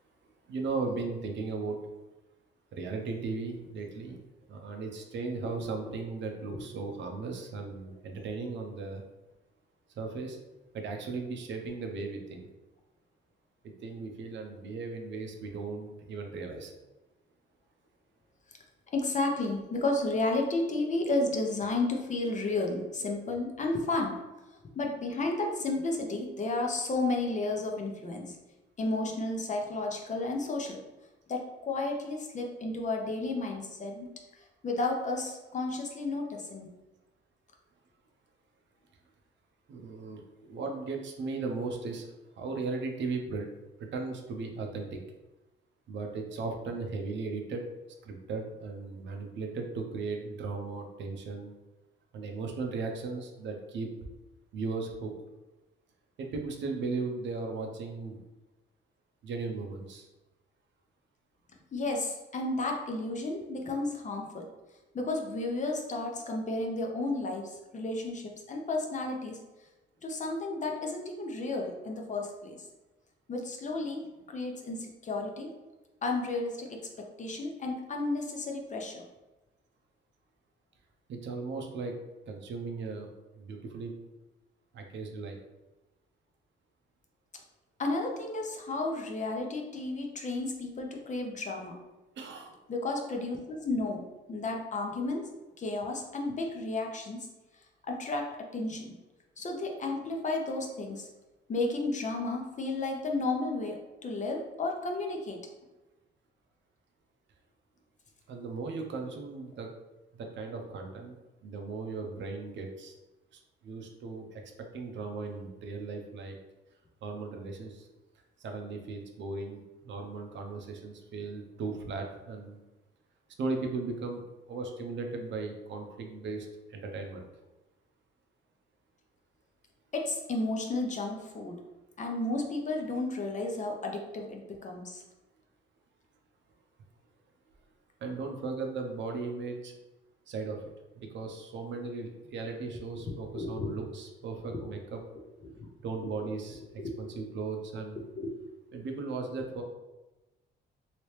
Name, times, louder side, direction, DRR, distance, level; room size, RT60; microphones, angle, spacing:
voice 1, 0.5-1.8 2.7-4.2 4.5-9.0 10.0-10.4 10.7-12.5 13.8-16.7 39.7-42.1 42.4-43.5 43.8-45.0 45.9-47.6 48.0-51.5 52.1-53.9 54.5-55.1 56.2-58.2 59.2-60.1 81.1-81.9 82.3-83.1 83.4-83.9 84.7-85.4 92.2-92.6 108.3-109.7 110.1-111.1 111.4-113.0 113.3-114.4 114.7-116.4 117.0-117.9 118.4-122.6 123.4-124.2 124.5-127.3 138.0-139.7 140.3-140.6 140.9-145.0 145.8-148.1 148.7-149.6, right 4 dB, 65° right, 3 dB, 0.6 m, -37 dB
voice 2, 18.9-24.1 24.7-28.4 28.8-30.8 31.3-34.1 34.6-36.7 61.7-64.5 64.9-69.4 70.0-72.6 73.3-75.5 76.0-79.0 87.8-91.8 92.7-95.2 95.6-97.3 97.9-98.9 99.4-101.1 101.5-105.4 129.9-131.6 132.0-135.0 143.0-143.7 145.4-145.7 146.8-146.9 148.2-148.3, left 2 dB, 40° left, 2 dB, 0.7 m, -32 dB
3.0 x 2.8 x 3.2 m, 1.1 s
cardioid pair, 90°, 20 cm